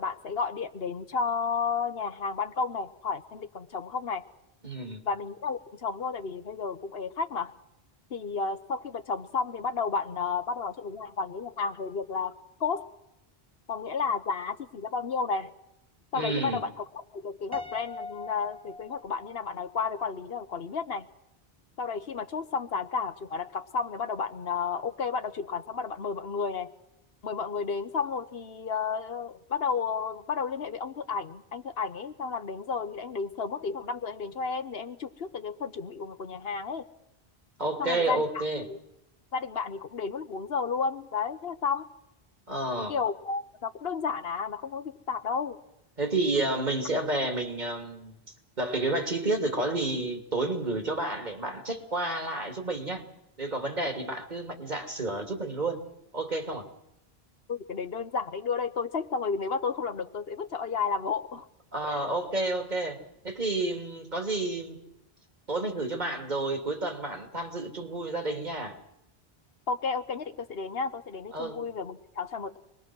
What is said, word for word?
bạn sẽ gọi điện đến cho nhà hàng ban công này, hỏi xem lịch còn trống không này. Ừ. Và mình nghĩ là lịch cũng trống thôi, tại vì bây giờ cũng ế khách mà. Thì uh, sau khi mà trống xong thì bắt đầu bạn uh, bắt đầu nói chuyện với nhà quản lý nhà hàng về việc là cost, có nghĩa là giá chi phí là bao nhiêu này. Sau đấy thì bắt đầu bạn có cái kế hoạch plan, cái kế hoạch của bạn như là bạn nói qua với quản lý rồi quản lý biết này. Sau đấy khi mà chốt xong giá cả, chuyển khoản đặt cọc xong thì bắt đầu bạn uh, ok, bắt đầu chuyển khoản xong bắt đầu bạn mời mọi người này, mời mọi người đến xong rồi thì uh, bắt đầu bắt đầu liên hệ với ông thợ ảnh, anh thợ ảnh ấy, xong là đến giờ thì anh đến sớm một tí, khoảng năm giờ anh đến cho em để em chụp trước cái, cái phần chuẩn bị của, của nhà hàng ấy. Ok ok. Gia đình bạn thì cũng đến lúc bốn giờ luôn đấy, thế là xong. Ờ. Kiểu nó cũng đơn giản à, mà không có gì phức tạp đâu. Thế thì uh, mình sẽ về mình uh, lập cái kế hoạch chi tiết, rồi có gì tối mình gửi cho bạn để bạn check qua lại giúp mình nhé. Nếu có vấn đề thì bạn cứ mạnh dạn sửa giúp mình luôn. Ok không ạ? Ừ, cái đấy đơn giản đấy, đưa đây tôi check xong rồi nếu mà tôi không làm được tôi sẽ vứt cho a i làm hộ. Ờ, ok ok. Thế thì có gì tối mình gửi cho bạn rồi cuối tuần bạn tham dự chung vui gia đình nha. Ok ok, nhất định tôi sẽ đến nhá, tôi sẽ đến với chung vui về một cháo tròn một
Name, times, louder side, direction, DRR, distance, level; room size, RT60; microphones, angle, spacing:
voice 1, 0.0-4.2 5.1-7.5 8.1-12.3 12.6-12.9 13.7-15.5 16.1-21.1 21.8-26.7 27.2-36.9 37.8-38.8 39.3-41.9 42.9-45.6 57.5-61.5 61.9-62.1 69.7-72.6, left 5 dB, 70° left, 10 dB, 1.3 m, -32 dB
voice 2, 4.6-5.0 16.1-16.6 37.6-38.7 42.5-42.9 46.0-48.2 48.6-53.0 53.4-55.8 56.1-56.7 61.7-63.0 63.2-64.8 65.5-68.8 71.3-71.6, right 2 dB, 45° right, 4 dB, 2.8 m, -30 dB
Piano, 17.5-19.8, left 3 dB, 20° right, 1.7 m, -41 dB
26.0 x 21.5 x 6.2 m, 0.83 s
omnidirectional pair, 1.0 m